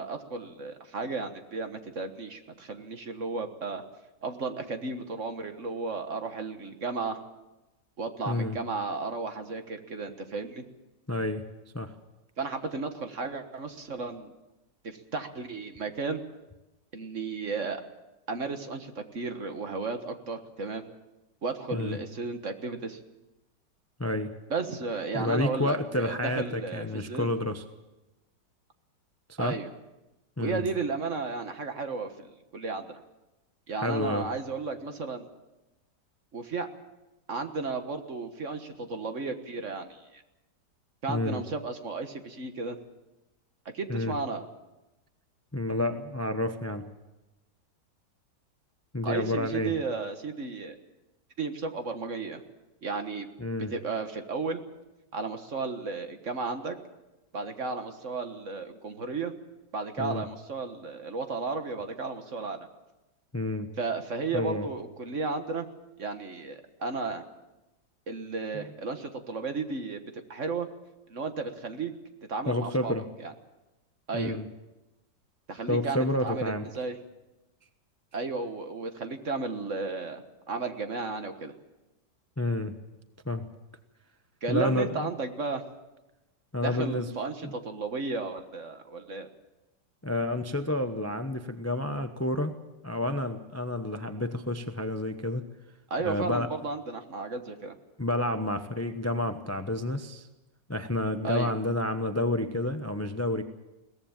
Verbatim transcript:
ادخل حاجه يعني اللي هي ما تتعبنيش، ما تخلينيش اللي هو ابقى افضل اكاديمي طول عمري، اللي هو اروح الجامعه واطلع من امم. الجامعه اروح اذاكر كده، انت فاهمني. اي صح. فانا حبيت اني ادخل حاجه مثلا تفتح لي مكان اني آه، امارس انشطه كتير وهوايات اكتر، تمام، وادخل امم. student activities. اي. بس آه، يعني يبقى انا ليك اقول وقت لك آه، داخل لحياتك، آه، يعني في مش كله الزين. دراسة. صح؟ ايوه. وهي دي امم. للامانه يعني حاجه حلوه في الكليه عندنا. يعني حلو انا أوي. عايز اقول لك مثلا، وفي عندنا برضو في انشطه طلابيه كتيره يعني. في عندنا امم. مسابقه اسمها اي سي بي سي كده، اكيد تسمع امم. عنها. لا، عرفني عنه. دي اي سي عبارة بي عن سي دي ايه؟ يا سيدي، دي مسابقه برمجيه. يعني امم. بتبقى في الاول على مستوى الجامعه عندك، بعد كده على مستوى الجمهوريه، بعد كده على امم. مستوى الوطن العربي، بعد كده على مستوى العالم. ف- امم. فهي برضو ايوه. الكليه عندنا يعني. انا ال- الانشطه الطلابيه دي دي بتبقى حلوه، ان هو انت بتخليك تتعامل تاخد مع اصحابك خبرة. يعني. ايوه. امم. تاخد تخليك يعني خبرة تتعامل وتتعامل. ازاي. ايوه، و- وبتخليك تعمل آه، عمل جماعي يعني وكده. امم. فاهم. لا، كلمني انت انا عندك بقى، انا داخل بالنسبة، في انشطه طلابيه ولا ولا ايه؟ آه، أنشطة اللي عندي في الجامعة كورة، أو أنا أنا اللي حبيت أخش في حاجة زي كده. ايوه آه، فعلا، برضه بلعب عندنا احنا حاجات زي كده. بلعب مع فريق الجامعة بتاع بيزنس. احنا الجامعة ايوه. عندنا عاملة دوري كده، أو مش دوري،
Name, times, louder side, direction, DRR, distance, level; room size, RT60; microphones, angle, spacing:
voice 1, 0.0-3.8 4.2-7.2 8.0-10.6 12.4-14.3 14.8-16.2 16.9-17.8 18.3-20.8 21.4-23.0 24.5-27.3 29.4-29.7 30.4-33.0 33.7-35.3 36.3-36.7 37.3-40.2 41.0-42.8 43.7-44.5 49.0-50.7 51.4-52.4 52.8-53.3 53.7-54.6 55.1-56.8 57.3-59.3 59.7-62.7 63.8-65.7 66.0-67.2 68.1-70.7 71.1-71.9 72.3-72.9 73.2-73.3 74.1-74.4 75.5-77.0 78.1-80.2 80.5-81.5 84.4-85.6 86.6-89.3 95.9-97.7 101.2-101.5, right 4 dB, 45° right, 7 dB, 1.6 m, -34 dB
voice 2, 8.3-8.6 11.1-11.4 11.7-11.9 21.7-22.0 24.0-24.3 25.1-27.6 29.3-29.6 30.4-30.6 33.8-34.3 41.1-41.4 43.9-44.1 45.5-46.9 48.9-49.7 53.4-53.7 60.0-60.2 63.3-63.7 64.3-64.7 68.5-68.7 72.5-73.1 74.1-74.5 75.7-76.7 82.4-82.7 83.2-83.5 84.5-85.1 86.5-87.1 87.4-87.5 90.0-92.6 92.8-95.5 96.0-96.5 98.0-100.3 100.7-103.4, left 1 dB, 15° left, 8 dB, 0.5 m, -29 dB
22.0 x 18.0 x 7.3 m, 1.0 s
omnidirectional pair, 2.0 m